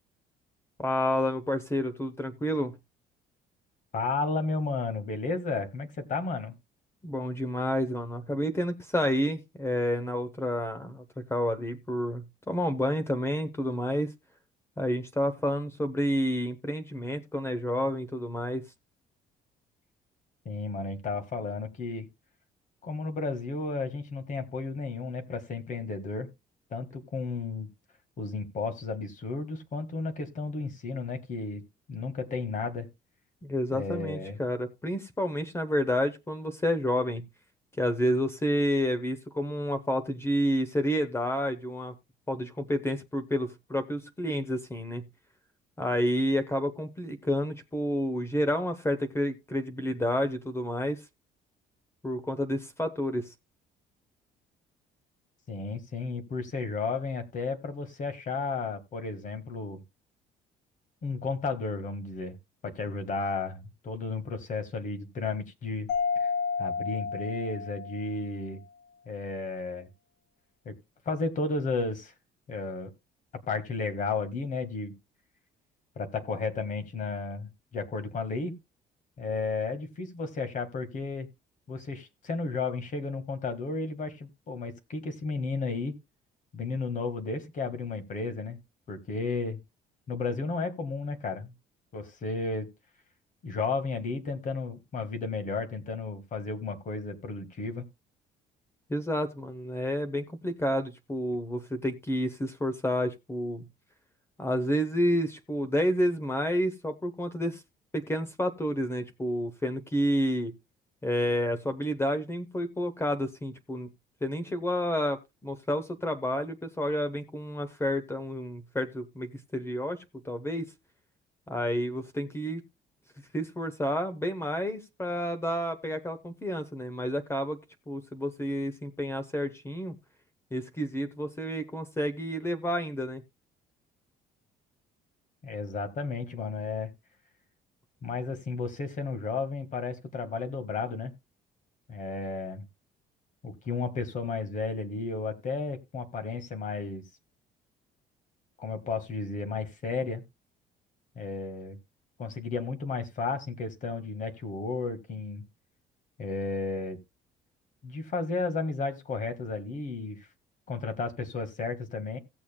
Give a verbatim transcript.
Fala, meu parceiro, tudo tranquilo? Fala, meu mano, beleza? Como é que você tá, mano? Bom demais, mano. Acabei tendo que sair é, na outra, na outra call ali por tomar um banho também e tudo mais. A gente tava falando sobre empreendimento quando é jovem e tudo mais. Sim, mano, a gente tava falando que, como no Brasil, a gente não tem apoio nenhum, né, para ser empreendedor, tanto com os impostos absurdos, quanto na questão do ensino, né, que nunca tem nada. Exatamente, É, cara. Principalmente, na verdade, quando você é jovem, que às vezes você é visto como uma falta de seriedade, uma falta de competência por, pelos próprios clientes, assim, né? Aí acaba complicando, tipo, gerar uma certa cre- credibilidade e tudo mais por conta desses fatores. sim, sim, e por ser jovem, até para você achar, por exemplo, um contador, vamos dizer, para te ajudar todo no processo ali de trâmite de abrir a empresa, de eh, é fazer todas as eh, a parte legal ali, né, de para estar corretamente na de acordo com a lei, é, é difícil você achar porque você sendo jovem chega num contador e ele vai tipo, pô, mas o que que esse menino aí, menino novo desse quer abrir uma empresa, né? Porque no Brasil não é comum, né, cara? Você jovem ali tentando uma vida melhor, tentando fazer alguma coisa produtiva. Exato, mano. É bem complicado, tipo, você tem que se esforçar, tipo, às vezes, tipo, dez vezes mais só por conta desses pequenos fatores, né? Tipo, sendo que é, a sua habilidade nem foi colocada assim, tipo, você nem chegou a mostrar o seu trabalho, o pessoal já vem com uma certa, um certo meio que estereótipo, talvez. Aí você tem que se esforçar bem mais para dar, pegar aquela confiança, né? Mas acaba que, tipo, se você se empenhar certinho, esse quesito você consegue levar ainda, né? Exatamente, mano. É, mas assim, você sendo jovem, parece que o trabalho é dobrado, né? O que uma pessoa mais velha ali, ou até com aparência mais, como eu posso dizer, mais séria, conseguiria muito mais fácil em questão de networking, de fazer as amizades corretas ali e contratar as pessoas certas também.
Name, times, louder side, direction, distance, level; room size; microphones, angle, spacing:
voice 1, 0.8-2.7 7.0-14.1 14.8-18.6 33.4-37.2 37.8-41.9 42.3-45.0 45.8-51.0 52.0-53.3 98.9-103.6 104.4-107.6 107.9-110.5 111.0-113.9 114.2-120.7 121.5-122.6 123.3-127.6 127.9-129.9 130.5-133.2, equal, 15° left, 1.0 m, -30 dB
voice 2, 3.9-6.5 20.5-22.1 22.8-26.3 26.7-27.7 28.2-31.6 31.9-32.9 33.7-34.4 55.5-59.8 61.0-62.4 62.6-65.9 66.2-66.3 66.6-68.6 69.1-69.9 70.7-70.8 71.1-72.1 72.5-72.9 73.5-74.9 76.0-78.5 79.2-81.3 81.7-85.9 86.5-88.6 88.9-89.6 90.1-91.5 91.9-92.7 93.4-97.8 135.4-136.9 138.0-141.1 141.9-142.6 143.4-147.0 148.6-150.2 151.2-151.8 152.2-155.4 156.2-157.0 157.8-160.3 160.7-162.2, left 4 dB, 50° left, 1.8 m, -33 dB
Mallet percussion, 65.9-68.4, left 5 dB, 80° left, 7.5 m, -31 dB
17.0 x 7.0 x 2.3 m
cardioid pair, 110°, 17 cm